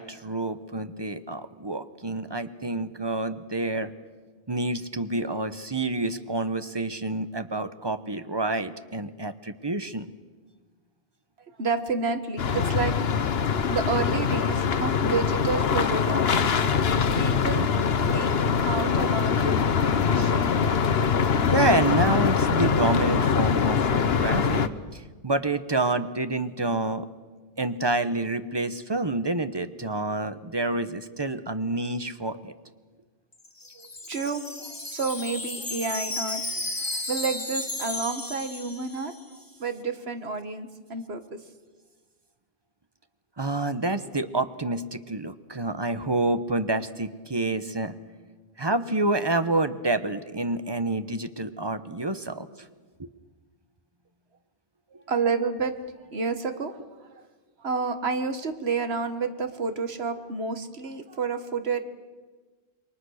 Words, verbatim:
rope they are walking. I think uh, there needs to be a serious conversation about copyright and attribution. Definitely. It's like the early days of digital copyright. People freaked out about information. Yeah, and now it's the dominant form of photography. But it uh, didn't uh, entirely replace film, didn't it? Uh, there is still a niche for it. True. So maybe A I art will exist alongside human art with different audience and purpose. Uh, that's the optimistic look. Uh, I hope that's the case. Uh, Have you ever dabbled in any digital art yourself? A little bit years ago, uh, I used to play around with the Photoshop mostly for a photo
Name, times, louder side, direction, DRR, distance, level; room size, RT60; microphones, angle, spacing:
voice 1, 0.0-3.9 4.5-10.1 21.5-27.1 27.6-32.5 43.4-47.9 48.6-52.7, right 2 dB, 25° right, 11 dB, 1.0 m, -28 dB
voice 2, 11.6-16.5 17.2-17.7 18.1-18.3 18.6-20.6 33.8-36.4 36.8-41.2 55.1-55.7 56.1-56.8 57.6-61.8, right 4 dB, 90° right, 9 dB, 1.9 m, -30 dB
sound 1, 12.4-24.7, left 6 dB, 75° left, 1.2 m, -23 dB
Wind chime, 33.3-39.3, left 2 dB, 20° left, 1.1 m, -34 dB
28.0 x 23.0 x 6.5 m, 1.4 s
omnidirectional pair, 1.0 m